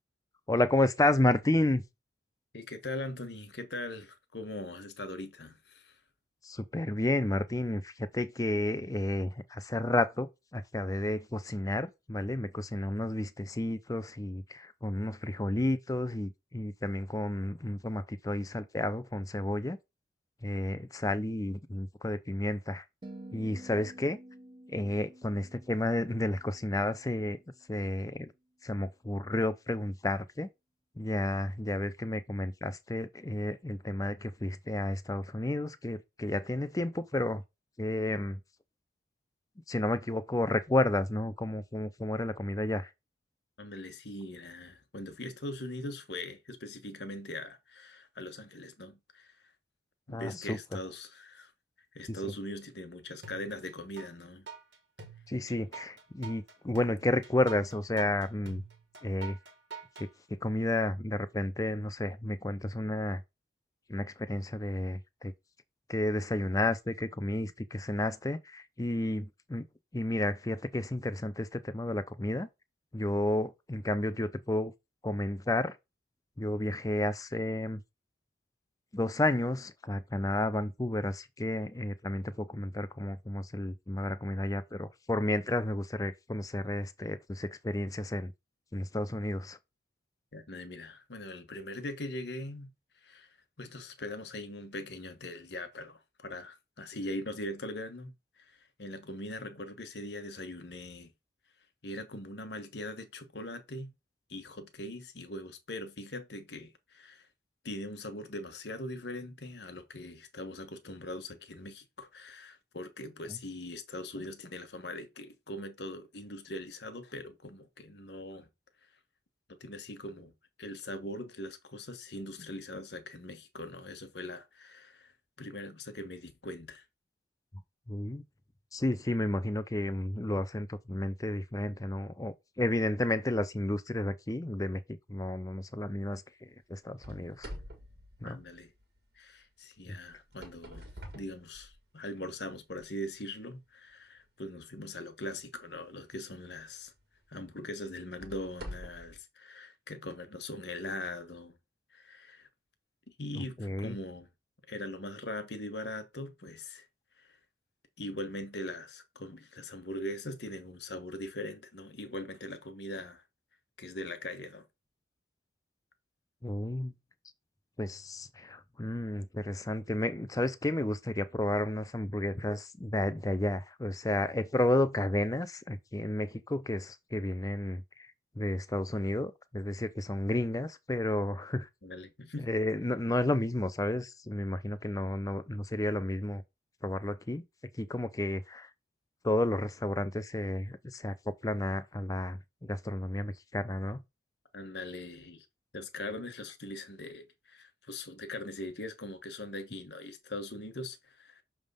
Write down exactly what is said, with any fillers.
Hola, ¿cómo estás, Martín? ¿Y qué tal, Anthony? ¿Qué tal? ¿Cómo has estado ahorita? Súper bien, Martín. Fíjate que eh, hace rato acabé de cocinar, ¿vale? Me cociné unos bistecitos y con unos frijolitos y, y también con un tomatito ahí salteado con cebolla, eh, sal y, y un poco de pimienta. Y ¿sabes qué? Eh, con este tema de, de la cocinada se, se, se me ocurrió preguntarte, ya, ya ves que me comentaste eh, el tema de que fuiste a Estados Unidos, que, que ya tiene tiempo, pero em, si no me equivoco, recuerdas, ¿no? ¿Cómo, cómo, cómo era la comida allá? Ándale, sí, era- cuando fui a Estados Unidos fue específicamente a, a Los Ángeles, ¿no? Ah, Ves que súper. Estados, Sí, Estados sí. Unidos tiene muchas cadenas de comida, ¿no? Sí, sí. Y bueno, ¿qué recuerdas? O sea, mm, eh, ¿qué, qué comida de repente, no sé, me cuentas una, una experiencia de, de qué desayunaste, qué comiste y qué cenaste? Y, mm, y mira, fíjate que es interesante este tema de la comida. Yo, en cambio, yo te puedo comentar, yo viajé hace dos años a Canadá, Vancouver, así que eh, también te puedo comentar cómo, cómo es el tema de la comida allá, pero por mientras me gustaría conocer este, tus experiencias en, en Estados Unidos. Ándale, mira, bueno, el primer día que llegué, pues nos hospedamos ahí en un pequeño hotel ya, pero para así ya irnos directo al grano. En la comida recuerdo que ese día desayuné, era como una malteada de chocolate y hot cakes y huevos, pero fíjate que tiene un sabor demasiado diferente a lo que estamos acostumbrados aquí en México. Porque pues ¿No? sí, Estados Unidos tiene la fama de que come todo industrializado, pero como que no, no tiene así como el sabor de las cosas industrializadas acá en México, ¿no? Eso fue la primera cosa que me di cuenta. Mm. Sí, sí, me imagino que mm, lo hacen totalmente diferente, ¿no? O, evidentemente las industrias de aquí, de México, no, no, no son las mismas que de Estados Unidos, ¿no? Ándale. Sí, ya cuando, digamos, almorzamos, por así decirlo, pues nos fuimos a lo clásico, ¿no? Lo que son las hamburguesas del McDonald's, que comernos un helado. Y Ok. como era lo más rápido y barato, pues igualmente las, comi- las hamburguesas tienen un sabor diferente, ¿no? Igualmente la comida que es de la calle, ¿no? Mm, pues, mm, interesante. Me, ¿sabes qué? Me gustaría probar unas hamburguesas de, de allá. O sea, he probado cadenas aquí en México que es, que vienen de Estados Unidos, es decir, que son gringas, pero Ándale. Eh, no, no es lo mismo, ¿sabes? Me imagino que no, no, no sería lo mismo probarlo aquí. Aquí como que todos los restaurantes se, se acoplan a, a la gastronomía mexicana, ¿no? Ándale. Y las carnes las utilizan de, pues, de carnicerías como que son de aquí, ¿no? Y Estados Unidos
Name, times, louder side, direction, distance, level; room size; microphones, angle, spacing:
voice 1, 0.5-1.8 6.4-19.8 20.4-22.8 23.3-24.2 24.7-27.4 27.7-28.3 28.6-30.5 31.0-37.4 37.8-38.4 39.7-42.9 50.1-50.6 52.1-52.2 55.3-58.6 59.0-59.4 60.0-60.1 60.4-63.2 63.9-65.3 65.9-69.7 69.9-72.5 72.9-74.7 75.0-75.8 76.4-77.8 78.9-88.3 88.7-89.6 113.3-113.4 127.9-128.2 128.7-134.8 135.1-137.5 138.2-138.4 153.6-154.0 166.4-166.9 167.8-177.8 178.4-181.7 182.5-186.4 186.8-187.4 187.8-188.7 189.2-194.0, left 1 dB, 20° left, 0.5 m, -31 dB
voice 2, 2.5-6.0 43.6-49.3 50.1-51.5 51.9-54.5 90.3-92.7 93.0-101.1 101.8-103.9 104.3-107.3 107.6-118.5 119.6-120.3 120.6-125.1 125.4-126.8 138.2-138.7 139.2-140.9 141.1-146.9 147.3-151.6 151.9-152.5 153.1-154.3 154.7-156.9 157.2-157.4 158.0-163.2 163.8-164.6 181.8-182.5 194.5-195.5 195.7-201.4, left 1 dB, 70° left, 1.1 m, -41 dB
sound 1, 23.0-27.3, right 1 dB, 25° right, 0.7 m, -50 dB
sound 2, 53.2-54.1 54.5-60.1, right 5 dB, 75° right, 1.6 m, -45 dB
sound 3, 137.0-139.0 140.1-142.1 142.7-142.8 143.5-143.6 146.2-146.4 147.0-147.1 147.9-149.2, equal, 60° right, 1.6 m, -46 dB
6.2 x 3.5 x 5.4 m
head